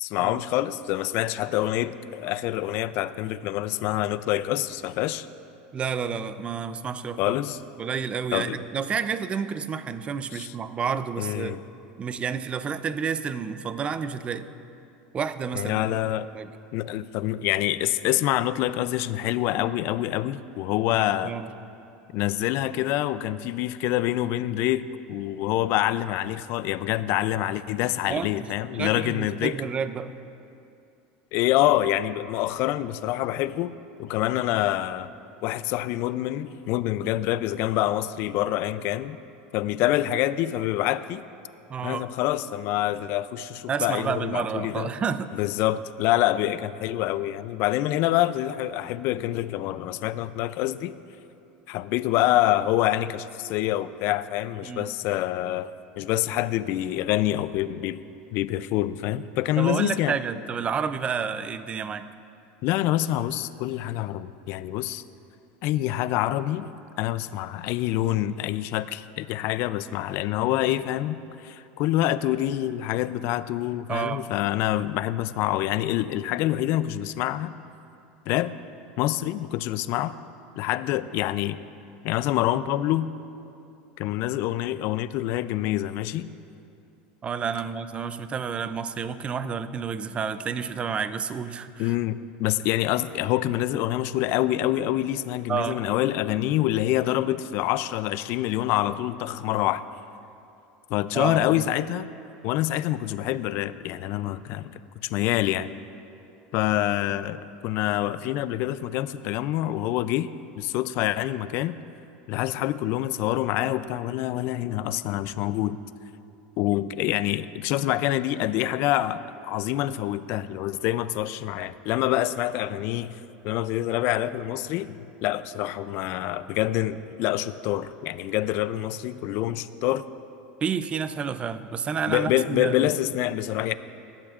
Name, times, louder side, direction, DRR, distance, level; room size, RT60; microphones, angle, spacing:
voice 1, 0.0-5.3 7.2-7.6 8.3-8.6 10.3-10.5 11.2-11.6 15.5-16.3 16.7-21.3 22.1-29.5 31.3-33.7 34.0-35.1 35.4-39.2 39.5-41.2 41.8-44.9 45.3-50.9 51.7-55.7 56.0-58.0 58.3-60.1 62.6-65.0 65.6-77.5 78.3-78.5 79.0-80.2 80.6-81.6 82.0-83.1 84.0-86.3 91.8-99.8 100.9-102.1 102.4-105.7 106.5-110.3 110.6-111.8 112.3-115.8 116.6-123.1 123.4-130.1 132.1-133.7, left 14 dB, 55° left, 15 dB, 0.4 m, -26 dB
voice 2, 5.7-7.3 7.8-11.6 12.0-14.5 15.1-16.0 16.3-16.5 21.2-21.5 28.1-28.5 28.8-30.1 41.7-42.0 43.7-45.3 54.6-54.9 59.6-62.1 73.9-74.3 87.2-91.9 95.5-95.8 101.1-101.7 130.6-132.9, right 6 dB, 25° right, 12 dB, 0.4 m, -30 dB
18.0 x 12.0 x 2.4 m, 2.7 s
supercardioid pair, 135°, 5 cm